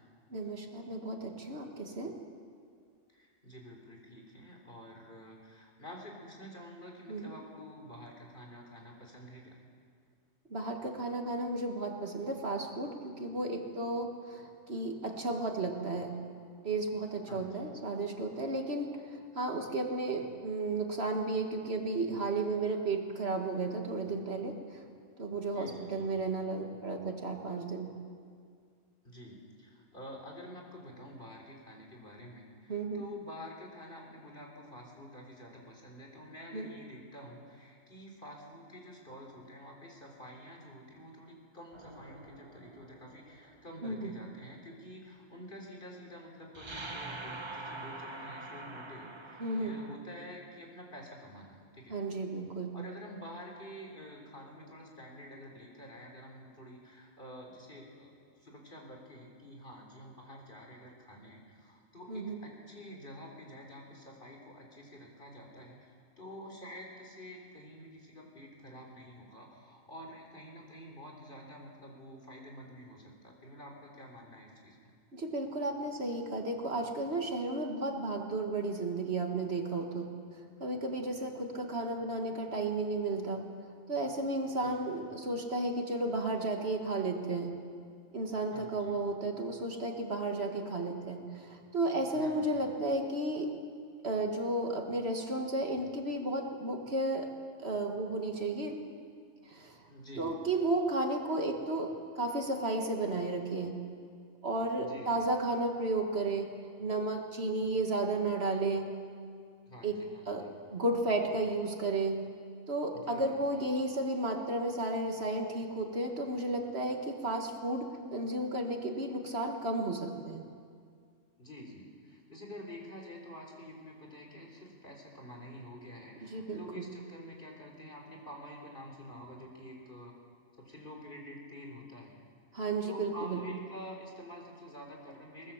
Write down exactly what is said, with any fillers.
नमस्कार, मैं बहुत अच्छी हूँ, आप कैसे हैं? जी, बिल्कुल ठीक है और अ, मैं आपसे पूछना चाहूँगा कि हुँ। मतलब आपको बाहर का खाना खाना पसंद है क्या? बाहर का खाना खाना मुझे बहुत पसंद है, फ़ास्ट फ़ूड क्योंकि वो एक तो कि अच्छा बहुत लगता है, टेस्ट बहुत अच्छा हाँ होता जी। है, स्वादिष्ट होता है, लेकिन हाँ, उसके अपने उम, नुकसान भी हैं क्योंकि अभी हाल ही में मेरा पेट खराब हो गया था थोड़े दिन पहले, तो मुझे हुँ, हुँ, हॉस्पिटल में रहना ल पड़ा था चार पाँच दिन। जी। अ, अगर मैं आपको बताऊँ बाहर के खाने के बारे में, हुँ, हुँ। तो बाहर का खाना आपने बोला आपको फ़ास्ट फ़ूड काफ़ी ज़्यादा पसंद है, तो मैं हुँ, अगर ये हुँ। देखता हूँ कि फ़ास्ट फ़ूड के जो स्टॉल्स होते हैं, वहाँ पे सफाइयाँ जो होती हैं, वो थोड़ी कम सफाइयों के जो तरीके होते हैं, काफ़ी कम हुँ, बरते हुँ। जाते हैं क्योंकि उनका सीधा-सीधा मतलब पता ही है आपको, जैसे बोलते हैं छोट मोटे हुँ, ये हुँ। होता है कि अपना पैसा कमाना, ठीक है? हाँ जी, बिल्कुल। और अगर हम बाहर के अ, खानों में थोड़ा स्टैंडर्ड अगर लेकर आएँ, अगर हम थोड़ी अ, जैसे अ, सुरक्षा बरतें कि हाँ, जी हम बाहर जा रहे हैं अगर खाने, तो हुँ, एक हुँ। अच्छी जगह पे जाएँ जहाँ पे सफाई को अच्छे से रखा जाता है, तो शायद से कहीं भी किसी का पेट खराब नहीं होगा और कहीं न कहीं बहुत ज़्यादा मतलब वो फ़ायदेमंद भी हो सकता है। फिर मतलब आपका क्या मानना है इस चीज़ में? जी, बिल्कुल आपने सही कहा। देखो आजकल ना शहरों में बहुत भाग-दौड़ भरी ज़िंदगी है आपने देखा हो तो। कभी-कभी जैसे खुद का खाना बनाने का टाइम ही नहीं मिलता, तो ऐसे में हुँ। इंसान सोचता है कि चलो बाहर जाके ही खा लेते हैं। इंसान हाँ थका जी। हुआ होता है तो वो सोचता है कि बाहर जाके खा लेते हैं। तो ऐसे में मुझे हुँ। लगता है कि अ, जो अपने रेस्टोरेंट्स हैं इनकी भी बहुत मुख्य अ, वो होनी चाहिए जी। तो कि वो खाने को एक तो काफ़ी सफाई से बनाए रखें। और जी। ताज़ा खाना प्रयोग करें, नमक, चीनी ये ज़्यादा ना डालें, हाँ एक जी, हाँ अ, जी। गुड फैट का यूज़ करें। तो जी, अगर वो बिल्कुल। यही सभी मात्रा में सारे रसायन ठीक होते हैं, तो मुझे लगता है कि फ़ास्ट फ़ूड कंज़्यूम करने के भी नुकसान कम हो सकते हैं। जी, जी। जैसे अगर देखा जाए तो आज के युग में पता है क्या है सिर्फ़ पैसा कमाना ही हो गया है। जी, लोग बिल्कुल। इस चक्कर में क्या करते हैं आपने पाम ऑयल का नाम सुना होगा जो कि एक अ, सबसे लो ग्रेडेड तेल होता है। हाँ जी, तो बिल्कुल, पाम ऑयल बिल्कुल। का इस्तेमाल सबसे ज़्यादा कर रहे हैं। मेरे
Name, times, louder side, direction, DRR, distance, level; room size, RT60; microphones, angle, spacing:
voice 1, 0.3-2.1 7.1-7.3 10.5-16.2 16.6-24.8 25.2-28.0 32.7-33.0 36.5-36.7 43.8-44.1 49.4-49.8 51.9-52.8 62.1-62.4 75.1-83.5 83.9-87.5 88.1-93.5 94.0-97.3 97.6-98.8 99.5-99.8 100.2-103.8 104.4-109.0 109.8-110.0 110.3-110.4 110.7-112.3 112.7-120.4 126.2-126.9 132.5-133.4, right 2 dB, 55° right, 3 dB, 2.1 m, -33 dB
voice 2, 3.1-9.5 17.3-17.6 25.4-26.1 29.0-52.0 52.7-58.1 58.4-74.8 84.5-84.8 88.5-88.9 92.1-92.8 99.9-100.3 104.8-105.3 109.6-110.5 112.9-113.9 121.4-130.1 130.6-132.2 132.8-135.5, equal, 45° left, 0 dB, 4.1 m, -49 dB
sound 1, 41.7-43.6 46.5-50.0, right 2 dB, 25° right, 1.1 m, -45 dB
22.5 x 19.0 x 7.3 m, 2.1 s
omnidirectional pair, 1.3 m